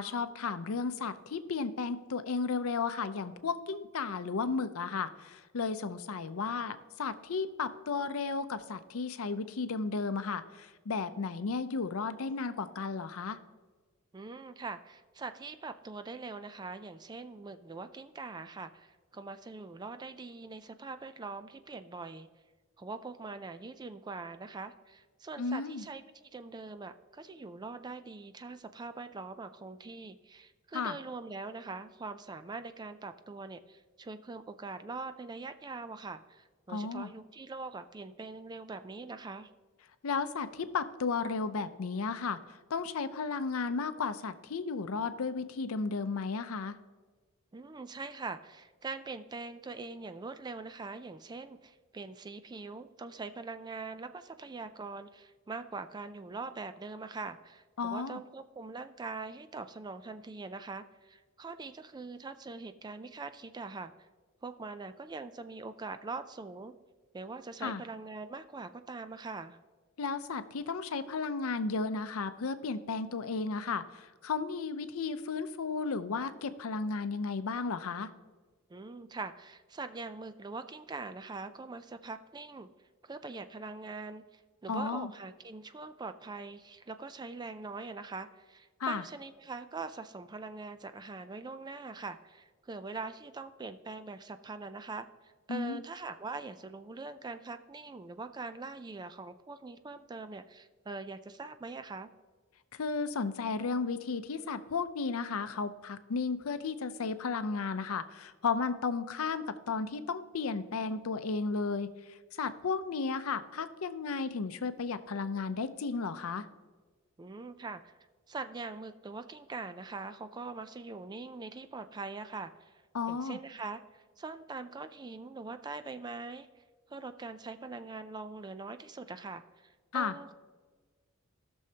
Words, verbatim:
ชอบถามเรื่องสัตว์ที่เปลี่ยนแปลงตัวเองเร็วๆอะค่ะอย่างพวกกิ้งก่าหรือว่าหมึกอะค่ะเลยสงสัยว่าสัตว์ที่ปรับตัวเร็วกับสัตว์ที่ใช้วิธีเดิมๆอะค่ะแบบไหนเนี่ยอยู่รอดได้นานกว่ากันเหรอคะอืมค่ะสัตว์ที่ปรับตัวได้เร็วนะคะอย่างเช่นหมึกหรือว่ากิ้งก่าค่ะก็มักจะอยู่รอดได้ดีในสภาพแวดล้อมที่เปลี่ยนบ่อยเพราะว่าพวกมันน่ะยืดหยุ่นกว่านะคะส่วนอืสัตว์มที่ใช้วิธีเดิมๆอ่ะก็จะอยู่รอดได้ดีถ้าสภาพแวดล้อมอ่ะคงที่คือค่ะโดยรวมแล้วนะคะความสามารถในการปรับตัวเนี่ยช่วยเพิ่มโอกาสรอดในระยะยาวอะค่ะโดอ๋อยเฉพาะยุคที่โลกอ่ะเปลี่ยนแปลงเร็วแบบนี้นะคะ แล้วสัตว์ที่ปรับตัวเร็วแบบนี้อะค่ะต้องใช้พลังงานมากกว่าสัตว์ที่อยู่รอดด้วยวิธีเดิมๆไหมอะคะอืมใช่ค่ะการเปลี่ยนแปลงตัวเองอย่างรวดเร็วนะคะอย่างเช่นเปลี่ยนสีผิวต้องใช้พลังงานแล้วก็ทรัพยากรมากกว่าการอยู่รอดแบบเดิมอะค่ะเพอ๋อราะว่าต้องควบคุมร่างกายให้ตอบสนองทันทีอะนะคะข้อดีก็คือถ้าเจอเหตุการณ์ไม่คาดคิดอะค่ะพวกมันน่ะก็ยังจะมีโอกาสรอดสูงแม้ว่าจะใช้ค่ะ พลังงานมากกว่าก็ตามอะค่ะ แล้วสัตว์ที่ต้องใช้พลังงานเยอะนะคะเพื่อเปลี่ยนแปลงตัวเองอะค่ะเขามีวิธีฟื้นฟูหรือว่าเก็บพลังงานยังไงบ้างเหรอคะอืมค่ะสัตว์อย่างหมึกหรือว่ากิ้งก่านะคะก็มักจะพักนิ่งเพื่อประหยัดพลังงานหรืออ๋อว่าออกหากินช่วงปลอดภัยแล้วก็ใช้แรงน้อยอะนะคะบาค่ะงชนิดนะคะก็สะสมพลังงานจากอาหารไว้ล่วงหน้าค่ะเผื่อเวลาที่จะต้องเปลี่ยนแปลงแบบฉับพลันอะนะคะเอ่ออืมถ้าหากว่าอยากจะรู้เรื่องการพักนิ่งหรือว่าการล่าเหยื่อของพวกนี้เพิ่มเติมเนี่ยเอ่ออยากจะทราบไหมอะคะ คือสนใจเรื่องวิธีที่สัตว์พวกนี้นะคะเขาพักนิ่งเพื่อที่จะเซฟพลังงานนะคะเพราะมันตรงข้ามกับตอนที่ต้องเปลี่ยนแปลงตัวเองเลยสัตว์พวกนี้อะค่ะพักยังไงถึงช่วยประหยัดพลังงานได้จริงเหรอคะอืมค่ะสัตว์อย่างหมึกหรือว่ากิ้งก่านะคะเขาก็มักจะอยู่นิ่งในที่ปลอดภัยอะค่ะอ๋ออย่างเช่นนะคะซ่อนตามก้อนหินหรือว่าใต้ใบไม้เพื่อลดการใช้พลังงานลงเหลือน้อยที่สุดอะค่ะเออค่ะ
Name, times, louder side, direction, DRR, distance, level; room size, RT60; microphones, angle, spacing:
voice 1, 0.0-13.4 25.4-25.8 30.7-31.0 36.7-37.1 40.0-42.4 42.7-46.8 57.8-58.2 67.6-67.8 70.0-78.1 84.7-85.1 88.8-89.0 95.5-95.8 102.8-111.9 112.4-116.5 122.9-123.4 129.9-130.1, left 4 dB, 75° left, 11 dB, 0.6 m, -34 dB
voice 2, 14.1-22.3 22.8-39.5 47.5-63.9 64.4-66.7 67.1-69.6 78.7-82.7 83.0-102.1 117.2-117.9 118.3-122.8 123.1-126.6 126.9-130.3, right 3 dB, 20° right, 11 dB, 0.3 m, -43 dB
17.5 x 6.3 x 2.8 m, 1.3 s
head